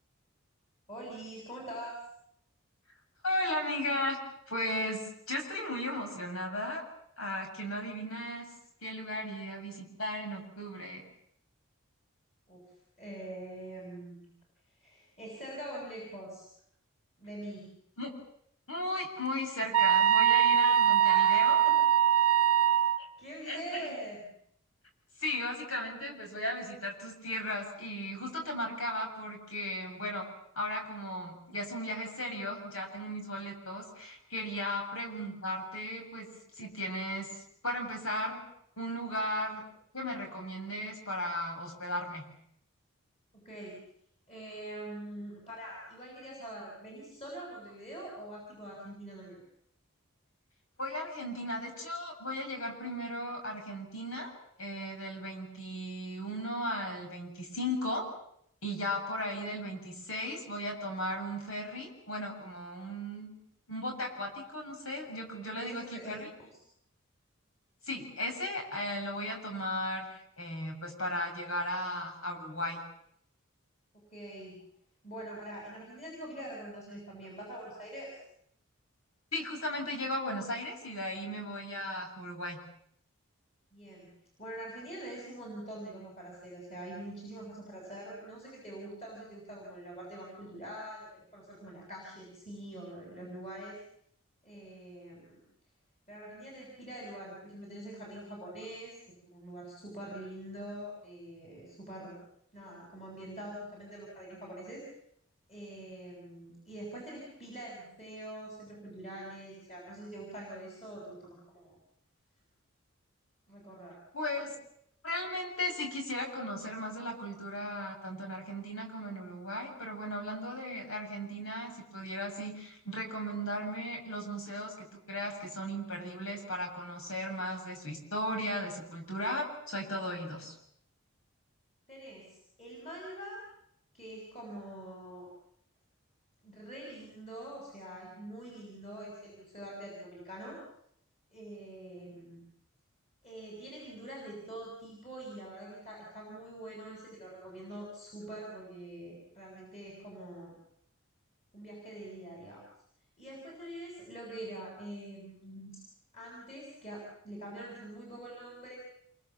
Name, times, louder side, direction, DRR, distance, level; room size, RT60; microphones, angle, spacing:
voice 1, 0.9-2.0 12.5-12.6 13.0-14.3 14.6-16.5 17.2-17.7 21.0-21.7 23.2-24.2 43.3-43.8 44.3-49.4 65.4-66.6 73.9-74.6 75.0-78.2 83.7-84.1 84.4-93.8 94.4-95.4 96.1-102.2 102.5-104.8 105.5-111.8 113.5-114.0 131.9-133.4 133.9-135.3 136.4-140.6 141.3-142.4 143.2-150.5 151.5-152.6 153.2-155.8 156.1-158.8, right 1 dB, 30° left, -2 dB, 7.3 m, -44 dB
voice 2, 3.2-4.2 4.5-6.8 7.2-8.5 8.8-11.0 18.0-18.1 18.7-21.6 23.0-23.1 23.5-23.9 25.2-30.3 30.6-36.3 36.6-38.4 38.8-39.6 39.9-42.3 50.8-54.3 54.6-58.1 58.6-63.3 63.7-66.3 67.9-72.8 79.3-82.6 114.1-114.6 115.0-130.6, left 1 dB, 80° left, 4 dB, 7.4 m, -36 dB
sound 1, 19.7-23.0, right 9 dB, 85° right, 1.0 m, -23 dB
27.5 x 25.0 x 7.3 m, 0.71 s
head